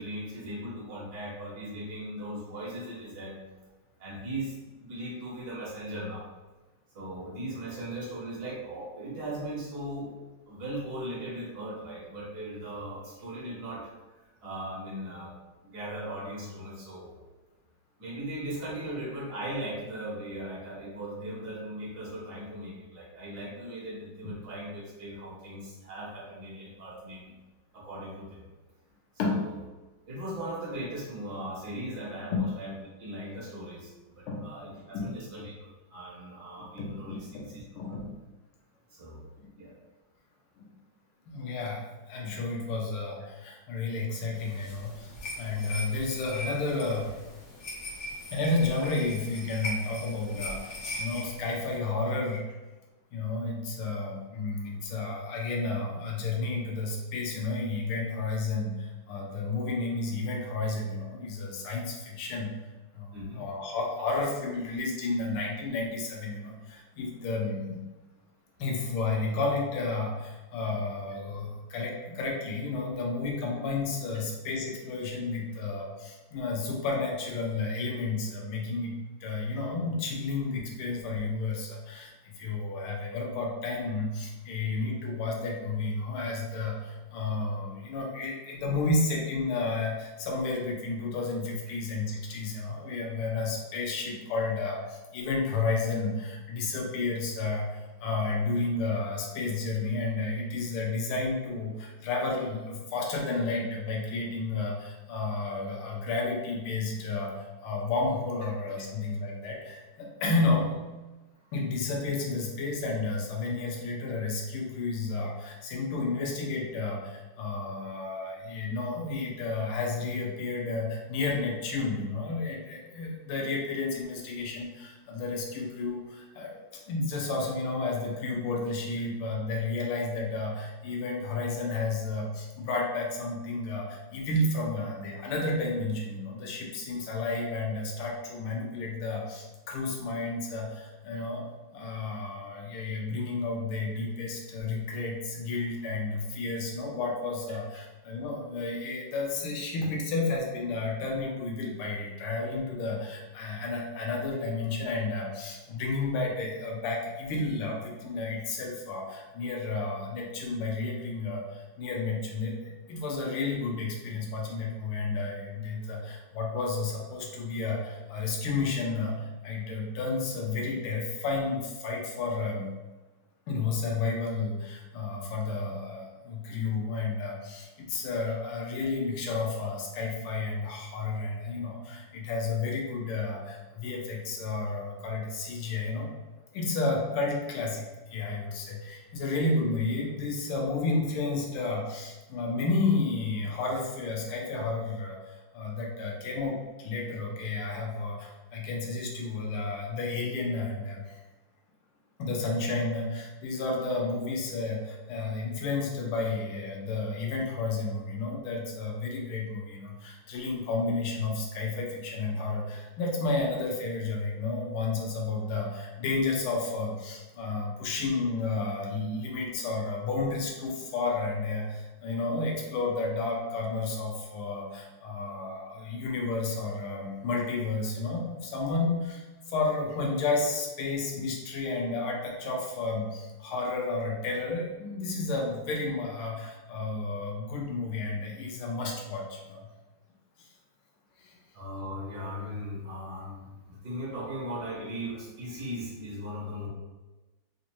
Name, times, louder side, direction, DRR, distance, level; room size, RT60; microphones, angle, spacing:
voice 1, 0.0-3.4 4.0-6.2 6.9-10.1 10.5-13.9 14.4-15.3 15.6-17.1 18.0-27.3 27.7-28.4 29.2-29.5 30.1-32.7 33.0-38.0 38.9-39.3 39.6-39.7 50.3-50.4 63.1-63.4 110.3-110.5 147.5-147.6 241.5-246.7, right 1 dB, 55° right, -5 dB, 1.4 m, -38 dB
voice 2, 34.3-35.1 36.8-37.4 37.8-38.1 39.4-39.5 40.6-40.7 41.3-47.2 48.3-52.4 53.1-62.5 62.9-67.8 68.6-110.7 111.5-141.4 141.7-172.7 173.5-186.1 186.5-201.2 202.2-239.7 240.4-240.5 241.2-241.4, left 3 dB, 85° left, -1 dB, 1.6 m, -31 dB
Quiet ringing of glass holding in hand., 44.3-51.8, left 1 dB, 60° left, 0.9 m, -40 dB
4.2 x 2.6 x 2.9 m, 1.1 s
omnidirectional pair, 2.3 m